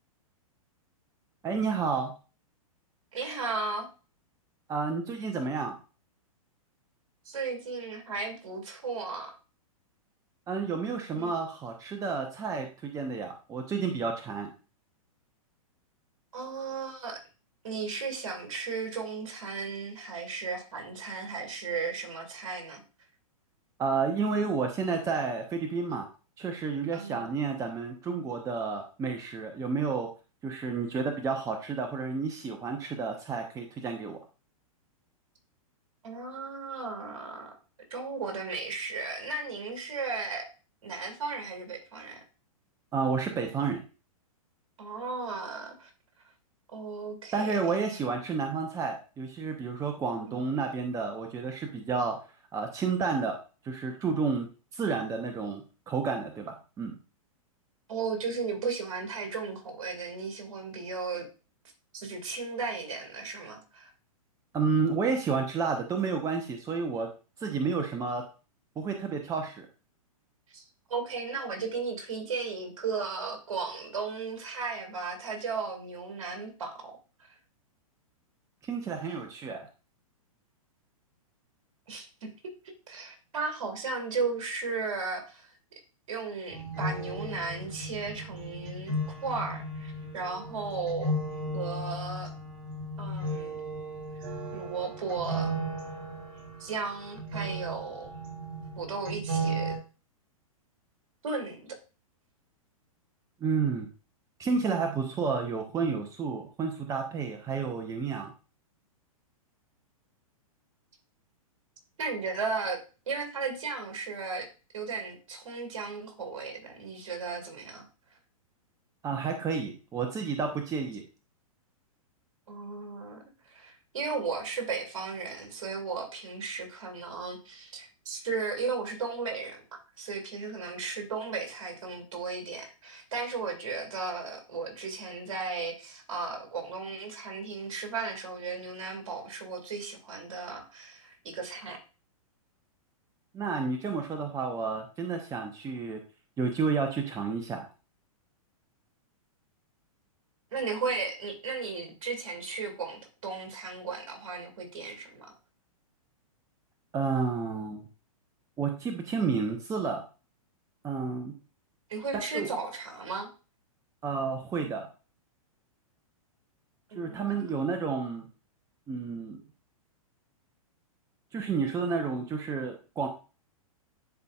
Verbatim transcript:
哎，你好。你好，啊，你最近怎么样？最近还不错。嗯，有没有什么好吃的菜推荐的呀？我最近比较馋。哦，你是想吃中餐还是韩餐还是什么菜呢？啊，因为我现在在菲律宾嘛，确实有点想嗯，念咱们中国的美食，有没有就是你觉得比较好吃的，或者是你喜欢吃的菜可以推荐给我？啊，中国的美食，那您是南方人还是北方人？啊，我是北方人，哦但是我，OK。也喜欢吃南方菜，尤其是比如说广东那边的，我觉得是比较啊清淡的，就是注重自然的那种口感的，对吧？嗯。哦，就是你不喜欢太重口味的，你喜欢比较就是清淡一点的，是吗？嗯，我也喜欢吃辣的，都没有关系，所以我自己没有什么，不会特别挑食。OK，那我就给你推荐一个广东菜吧，它叫牛腩煲。听起来很有趣哎。它好像就是用把牛腩切成块儿，然后和嗯萝卜、姜还有土豆一起炖的。嗯，听起来还不错，有荤有素，荤素搭配，还有营养。那你觉得，因为它的酱是有点葱姜口味的，你觉得怎么样？啊，还可以，我自己倒不介意。嗯，因为我是北方人，所以我平时可能是因为我是东北人嘛，所以平时可能吃东北菜更多一点。但是我觉得我之前在呃广东餐厅吃饭的时候，我觉得牛腩煲是我最喜欢的一个菜。那你这么说的话，我真的想去，有机会要去尝一下。那你会，你那你之前去广东餐馆的话，你会点什么？嗯，我记不清名字了。嗯，你会但是吃早茶吗？呃，会的，就是他们有那种。嗯，就是你说的那种，就是广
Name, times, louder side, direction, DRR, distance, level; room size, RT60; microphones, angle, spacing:
voice 1, 1.4-2.1 4.7-5.8 10.5-14.5 23.8-26.1 26.4-30.1 30.4-34.2 42.9-43.8 47.3-52.2 52.5-53.4 53.6-57.0 64.5-67.1 67.4-68.2 68.8-69.7 78.6-79.7 103.4-103.9 104.4-108.3 119.0-121.0 143.3-146.0 146.4-147.6 156.9-157.8 158.6-160.0 160.8-161.4 162.1-162.5 164.0-164.9 166.9-168.3 168.9-169.4 171.3-173.1, right 5 dB, 15° right, 4 dB, 0.8 m, -31 dB
voice 2, 3.1-3.9 7.2-9.3 11.1-11.3 16.3-17.2 17.6-22.8 26.9-27.3 36.0-37.5 37.9-40.5 40.8-42.2 44.8-45.9 46.7-47.5 50.1-50.5 57.9-61.3 61.9-63.9 70.5-76.9 81.9-82.3 82.9-85.6 86.1-88.9 89.2-91.1 91.5-92.3 93.0-93.6 94.5-95.5 96.6-98.1 98.8-99.8 101.2-101.7 112.0-112.8 113.1-114.5 114.7-117.9 122.5-123.2 123.5-129.6 130.0-141.8 150.5-155.3 161.9-163.3 166.9-167.5, right 4 dB, 65° right, 5 dB, 2.2 m, -35 dB
sound 1, 86.5-99.8, right 1 dB, 40° right, 2.3 m, -35 dB
10.5 x 4.2 x 2.4 m, 0.34 s
hypercardioid pair, 115°, 19 cm